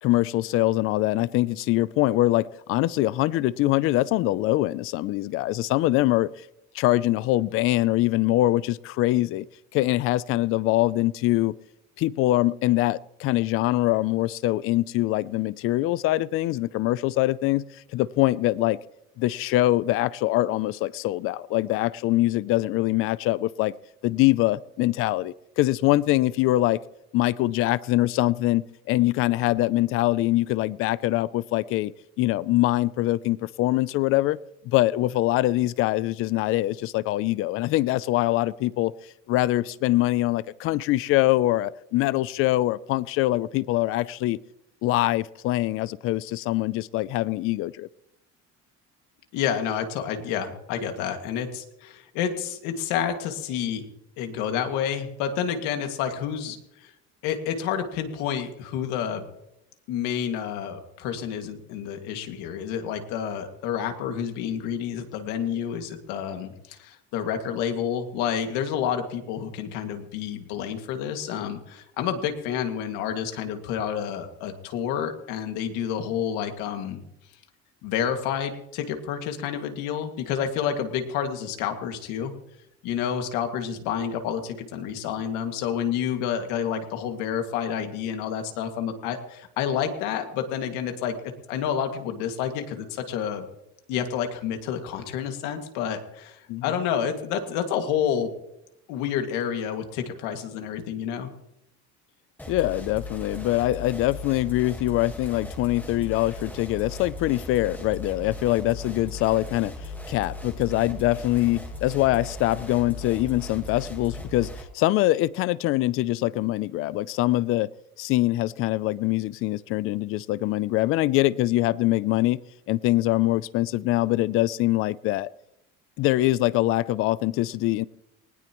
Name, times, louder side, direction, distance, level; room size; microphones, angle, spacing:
voice 1, 0.0-6.3 6.7-9.5 9.7-11.5 12.0-17.6 17.9-18.8 19.2-23.7 24.0-26.8 27.1-31.9 32.2-34.4 34.6-38.9 39.3-44.4 44.8-47.9 96.5-96.6 102.5-117.7 118.0-122.4 122.7-125.3 126.0-127.8, left 16 dB, 50° left, 0.4 m, -23 dB
voice 2, 49.3-53.9 54.2-56.9 57.2-59.2 59.9-77.0 77.8-82.3 82.8-91.2 91.5-93.5 93.9-98.3 98.9-101.3, left 8 dB, 90° left, 2.1 m, -29 dB
sound 1, 102.4-114.6, left 2 dB, 5° left, 1.5 m, -38 dB
20.5 x 19.5 x 3.1 m
cardioid pair, 175°, 29 cm